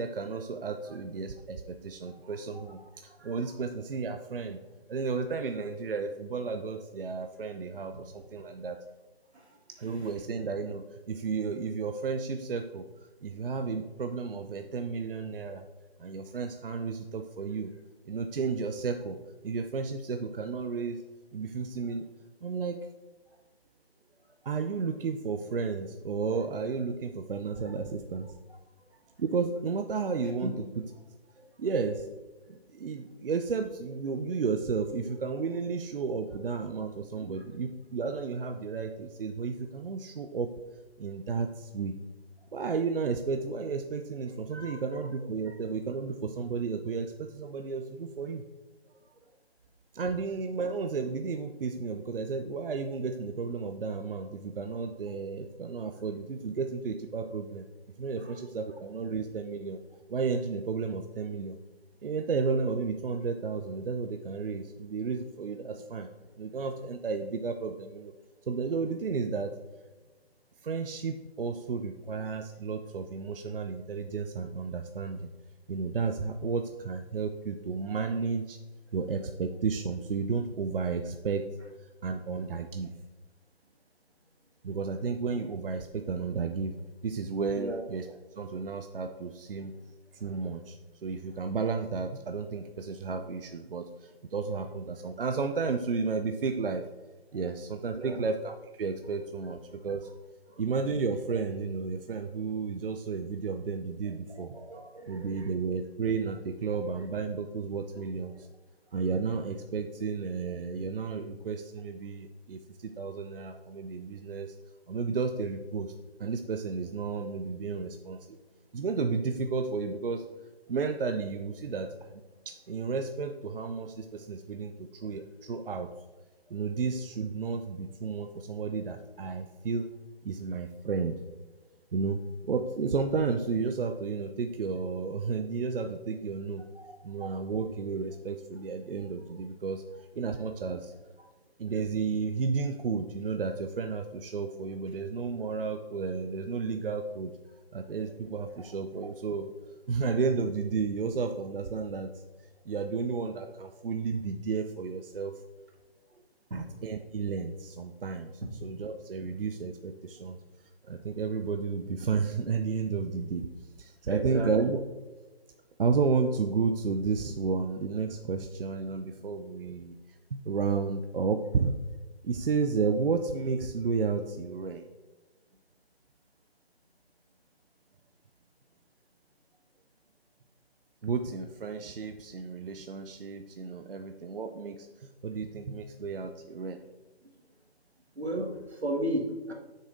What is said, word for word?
I can also add to the ex- expectation. Question: oh, this person, see your friend. I think there was a time in Nigeria, a footballer got their friend a house or something like that. People were saying that you know if you if your friendship circle, if you have a problem of a ten million naira and your friends can't raise it up for you, you know change your circle. If your friendship circle cannot raise it be fifty million, I'm like, are you looking for friends or are you looking for financial assistance? Because no matter how you want to put it, yes, it, except you, you yourself, if you can willingly show up with that amount for somebody, you, you that's when you have the right to say it. But if you cannot show up in that way, why are you not expecting? Why are you expecting it from something you cannot do for yourself, or you cannot do for somebody else, but you're expecting somebody else to do for you? And in my own self, it didn't even piss me off because I said, why are you even getting the problem of that amount if you cannot, uh, if you cannot afford it? You to get into a cheaper problem. If you know your friendship circle cannot raise ten million, why are you entering a problem of ten million? You enter a problem of maybe two hundred thousand. That's what they can raise. If they raise it for you, that's fine. You don't have to enter a bigger problem. You know. So the, so the thing is that friendship also requires lots of emotional intelligence and understanding. You know, that's ho- what can help you to manage your expectations so you don't over expect and undergive. Because I think when you over expect and undergive, this is when your expectations will now start to seem too much. So if you can balance that, I don't think a person should have issues, but it also happens that some and sometimes so it might be fake life. Yes, sometimes fake life can make you expect too much because imagine your friend, you know, your friend who is also a video of them the day before. Maybe they were praying at a club and buying bottles worth millions, and you're now expecting, uh, you're now requesting maybe a fifty thousand naira for maybe a business or maybe just a repost, and this person is not maybe being responsive. It's going to be difficult for you because mentally you will see that in respect to how much this person is willing to throw, throw out, you know, this should not be too much for somebody that I feel is my friend, you know. But sometimes so you just have to, you know, take your you just have to take your no, you know, and walk away respectfully at the end of the day because in as much as there's a hidden code, you know, that your friend has to show for you, but there's no moral uh, there's no legal code that else people have to show for you. So at the end of the day, you also have to understand that you are the only one that can fully be there for yourself at any length sometimes. So just uh, reduce your expectations. I think everybody will be fine at the end of the day. So I think uh, I also want to go to this one, the next question, you know, before we round up. It says, uh, what makes loyalty rare? Both in friendships, in relationships, you know, everything. What makes, what do you think makes loyalty rare? Well, for me,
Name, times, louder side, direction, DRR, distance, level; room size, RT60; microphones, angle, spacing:
voice 1, 0.0-4.6 4.9-8.8 9.8-12.9 13.2-15.6 16.0-17.7 18.1-19.2 19.4-21.0 21.3-22.0 22.4-22.8 24.4-28.4 29.2-30.5 31.6-32.1 32.5-40.5 41.0-41.9 42.5-48.4 49.9-57.6 58.0-59.8 60.1-61.6 62.0-66.1 66.4-68.1 68.4-69.6 70.6-75.3 75.7-78.6 78.9-81.5 82.0-82.9 84.6-86.7 87.0-88.1 88.4-89.7 90.1-96.8 97.3-100.1 100.6-104.6 105.1-108.5 108.9-114.6 114.9-115.9 116.2-118.4 118.7-120.2 120.7-122.1 122.5-125.9 126.5-129.9 130.2-131.2 131.9-136.6 137.0-139.8 140.1-140.9 141.6-147.3 147.7-149.5 149.9-152.2 152.7-155.3 156.5-158.3 158.6-160.4 160.8-163.5 163.8-164.8 165.8-170.0 170.3-171.7 172.2-174.8 181.0-186.8, right 5 dB, 60° right, 6 dB, 0.5 m, -32 dB
voice 2, 2.1-2.4 2.7-3.3 7.7-7.8 9.3-9.6 9.9-10.1 24.2-24.3 28.8-28.9 30.4-30.5 31.4-31.5 37.1-37.4 44.5-44.8 45.5-45.6 49.1-49.2 58.2-58.4 87.6-87.8 97.3-97.4 98.0-98.2 99.4-99.5 100.5-100.6 104.0-105.5 108.3-108.4 136.7-137.0 148.6-148.7 156.1-156.2 156.5-156.8 158.8-158.9 161.0-161.1 164.1-164.5 188.1-189.5, right 1 dB, 85° right, 1 dB, 1.7 m, -37 dB
7.8 x 6.6 x 2.5 m, 1.2 s
figure-of-eight pair, 150°, 32 cm